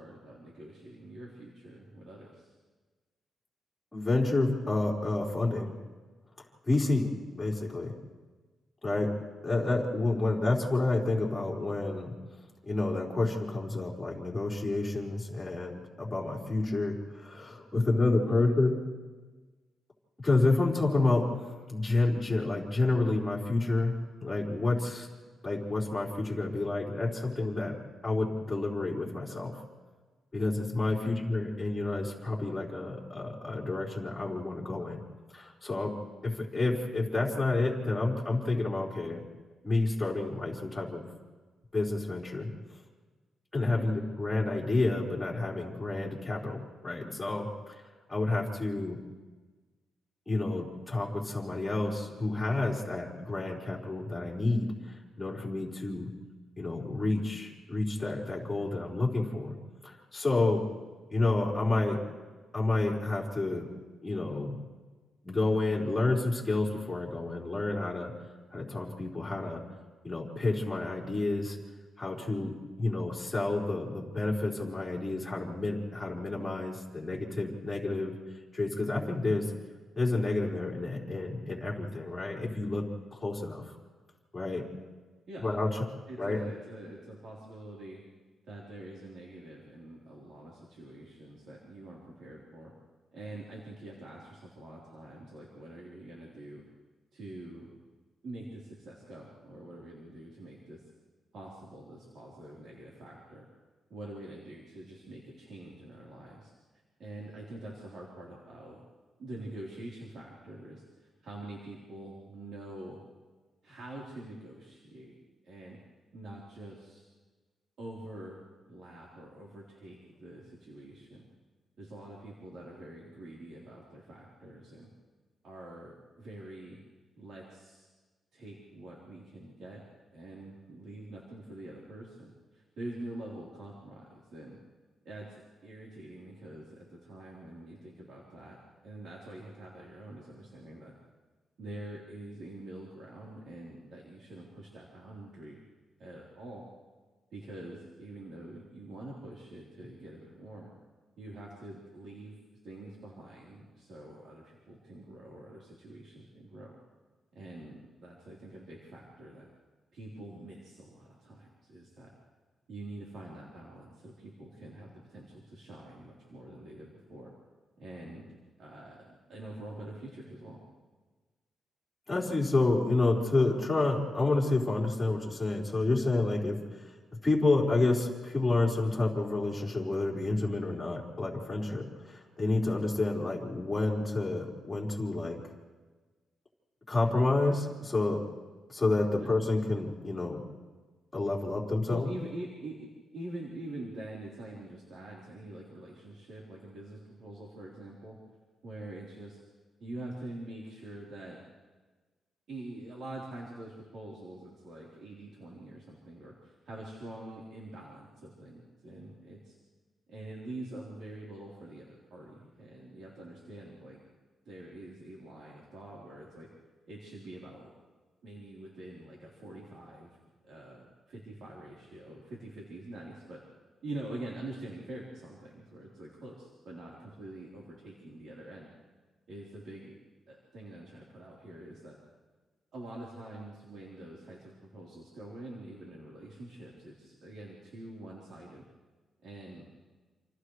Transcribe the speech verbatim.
of negotiating your future with others? Venture uh, uh, funding, V C, basically, right? That, that when that's what I think about when, you know, that question comes up, like negotiations and about my future with another person. Because if I'm talking about gen, gen like generally my future, like what's like what's my future gonna be like? That's something that I would deliberate with myself, because it's my future, and you know it's probably like a, a, a direction that I would want to go in. So if if if that's not it, then I'm I'm thinking about, okay, me starting like some type of business venture and having the grand idea but not having grand capital, right? So I would have to, you know, talk with somebody else who has that grand capital that I need in order for me to, you know, reach reach that that goal that I'm looking for. So, you know, I might I might have to, you know, go in, learn some skills before I go in, learn how to how to talk to people, how to, you know, pitch my ideas, how to, you know, sell the, the benefits of my ideas, how to min, how to minimize the negative negative traits, because I think there's there's a negative in, in in everything, right? If you look close enough, right? Yeah, but I'll try, it's a right? it's a it's a possibility that there is a negative in a lot of situations that you aren't prepared for. And I think you have to ask yourself a lot of times, like, what are you gonna do to make this success go? Or what are we gonna do to make this possible, this positive, negative factor? What are we gonna do to just make a change in our lives? And I think that's the hard part about the negotiation factor is how many people know how to negotiate and not just overlap or overtake the situation. There's a lot of people that are very greedy about their factors and are very, let's take what we can get and leave nothing for the other person. There's no level of compromise, and that's irritating because at the time when you think about that, and that's why you have to have that your own, is understanding that there is a middle ground and that you shouldn't push that boundary at all, because even though you want to push it to get a bit more, you have to leave things behind so other people can grow or other situations can grow. And that's, I think, a big factor that people miss a lot of times, is that you need to find that balance so people can have the potential to shine much more than they did before, and uh, an overall better future as well. I see. So, you know, to try, I want to see if I understand what you're saying. So you're saying, like, if if people, I guess, people are in some type of relationship, whether it be intimate or not, like a friendship, they need to understand, like, when to when to like compromise, so so that the person can, you know, uh, level up themselves. Even e- e- even even then, it's not even just that. It's any like relationship, like a business proposal, for example, where it's just you have to make sure that e- a lot of times with those proposals, it's like eighty twenty or something, or have a strong imbalance of things, and it's and it leaves a very little for the other party, and you have to understand, like, there is a line of thought where it's like it should be about maybe within like a forty-five uh fifty-five ratio. fifty fifty is nice, but you know, again, understanding fairness on things where it's like close but not completely overtaking the other end is the big uh, thing that I'm trying to put out here, is that a lot of times when those types of proposals go in, even in relationships, it's again too one-sided, and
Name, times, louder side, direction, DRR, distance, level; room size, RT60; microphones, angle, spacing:
voice 1, 0.0-2.5 18.3-18.5 30.9-31.1 43.8-44.0 85.3-85.4 86.1-88.0 88.4-92.7 93.1-96.6 97.1-97.7 98.2-100.9 101.3-103.4 103.9-106.5 107.0-108.8 109.2-113.0 113.6-115.2 115.4-115.8 116.1-117.1 117.8-118.4 118.7-121.3 121.8-124.9 125.4-126.8 127.2-127.9 128.3-129.8 130.1-134.6 135.0-138.6 138.8-140.9 141.6-145.6 146.0-146.7 147.3-150.7 151.2-152.4 152.6-156.7 157.3-159.5 159.9-162.1 162.7-167.3 167.8-168.2 168.6-169.0 169.3-170.6 189.2-189.3 191.9-192.9 193.1-198.2 198.6-199.4 199.8-201.4 202.5-209.6 210.1-214.0 214.5-216.5 216.9-217.7 218.2-220.1 220.4-223.4 223.8-228.7 229.3-229.9 230.3-232.0 232.7-238.6 239.2-239.6, right 1 dB, 65° right, -5 dB, 4.0 m, -45 dB
voice 2, 3.9-5.8 6.6-7.9 8.8-9.1 9.4-12.1 12.7-18.7 20.2-23.9 24.2-25.1 25.4-29.6 30.3-35.0 35.3-35.9 36.2-39.2 39.6-41.1 41.7-42.8 43.5-47.8 48.1-49.0 50.3-56.1 56.6-59.6 59.8-60.6 61.1-62.0 62.5-63.7 64.0-64.6 65.2-68.1 68.5-69.6 70.0-71.6 72.0-78.1 78.5-79.5 80.0-82.8 83.1-83.7 84.3-84.6 85.4-85.7 86.2-86.4 172.1-177.0 177.2-185.4 186.9-188.2 188.7-190.4 191.1-192.1, left 2 dB, 15° left, -3 dB, 4.8 m, -29 dB
28.5 x 28.5 x 3.3 m, 1.3 s
cardioid pair, 115°, 0 cm